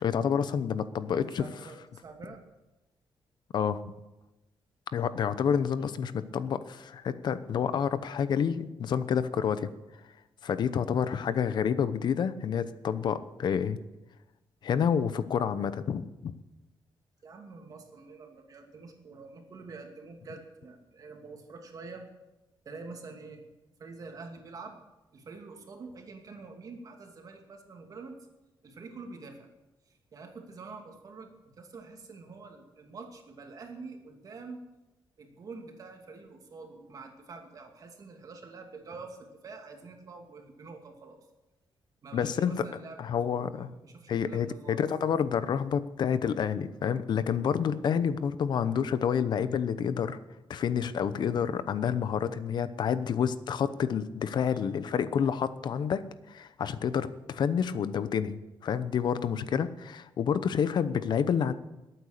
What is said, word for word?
هي تعتبر اصلا ده ما اتطبقتش في. تسع تسع فرق. اه. يع- ده يعتبر النظام ده اصلا مش متطبق في حته، اللي هو اقرب حاجه ليه نظام كده في كرواتيا. فدي تعتبر حاجه غريبه وجديده ان هي تتطبق إيه، هنا وفي الكوره عامه. يا عم هم اصلا هنا ما بيقدموش كوره، هم كل بيقدموه بجد يعني. انا لما بتفرج شويه تلاقي مثلا ايه، فريق زي الاهلي بيلعب، الفريق اللي قصاده ايا كان هو مين ما عدا الزمالك مثلا وبيراميدز، الفريق كله بيدافع. يعني انا كنت زمان وانا بتفرج كنت اصلا بحس ان هو الماتش بيبقى الاهلي قدام الجون بتاع الفريق اللي قصاده مع الدفاع بتاعه، بحس ان ال حداشر لاعب بيرجعوا يقفوا في الدفاع عايزين يطلعوا ب- بنقطه وخلاص. ما بس بشوفش مثلا انت لعب هو، هجومي، ما بشوفش هي الكلام هي ده دي هي دي خالص. تعتبر ده الرهبه بتاعت الاهلي، فاهم؟ لكن برضو الاهلي برضو ما عندوش اللي هو اللعيبه اللي تقدر تفنش، او تقدر عندها المهارات ان هي تعدي وسط خط الدفاع اللي الفريق كله حاطه عندك عشان تقدر تفنش وت- وتنهي، فاهم؟ دي برضو مشكله. وبرضو شايفها باللعيبه اللي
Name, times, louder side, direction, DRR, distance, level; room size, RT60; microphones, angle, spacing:
voice 1, 0.0-1.5 3.5-3.8 4.9-9.7 10.4-13.8 14.6-16.3 42.1-42.7 43.0-43.7 44.1-50.2 50.5-61.5, left 7 dB, 60° left, 13 dB, 0.9 m, -29 dB
voice 2, 1.1-2.4 5.8-6.0 17.2-22.1 22.6-23.5 23.8-24.8 25.1-28.2 28.6-29.5 29.9-34.6 35.2-41.3 42.0-44.8 54.5-54.8, right 4 dB, 45° right, 3 dB, 2.5 m, -46 dB
20.5 x 9.1 x 6.7 m, 1.0 s
wide cardioid pair, 165°, 8 cm